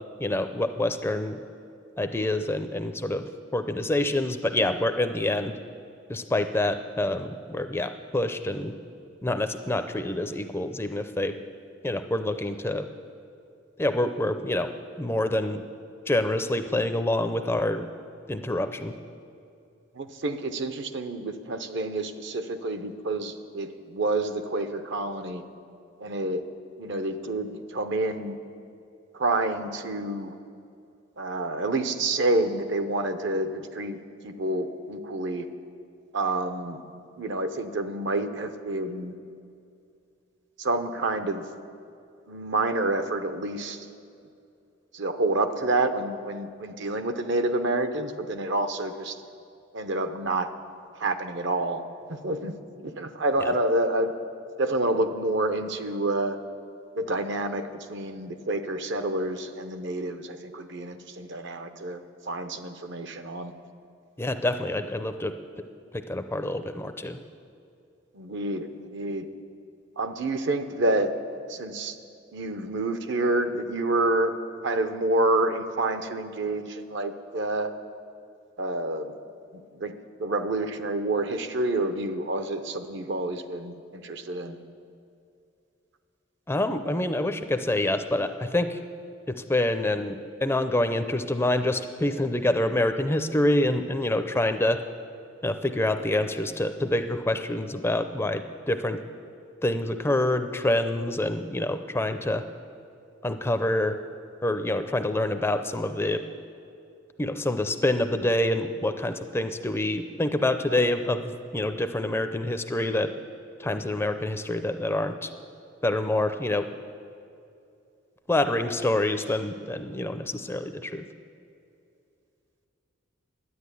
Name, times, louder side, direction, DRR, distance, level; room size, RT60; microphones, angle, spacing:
voice 1, 0.2-1.4 2.0-3.2 3.5-5.6 6.1-8.7 9.2-11.3 11.8-12.8 13.8-14.7 15.0-15.6 16.1-17.9 18.3-18.9 53.4-53.5 64.2-65.3 65.9-67.2 86.5-88.8 89.3-94.8 95.4-99.0 99.6-102.4 103.2-104.0 104.4-106.2 107.2-113.1 113.6-115.3 115.8-116.7 118.3-121.0, left 1 dB, 10° left, 8 dB, 0.5 m, -26 dB
voice 2, 19.9-25.4 26.0-26.4 26.8-28.3 29.1-30.3 31.2-34.0 34.2-35.5 36.1-36.8 37.2-39.1 40.6-41.4 42.3-43.9 44.9-49.2 49.7-50.5 51.0-51.8 52.1-52.6 52.8-54.1 54.6-56.4 57.0-63.5 68.1-69.3 70.0-71.1 71.5-71.9 72.3-74.3 74.6-77.7 78.6-79.1 79.5-79.9 80.2-84.6, right 2 dB, 60° right, 9 dB, 0.8 m, -28 dB
11.0 x 9.9 x 8.3 m, 2.5 s
head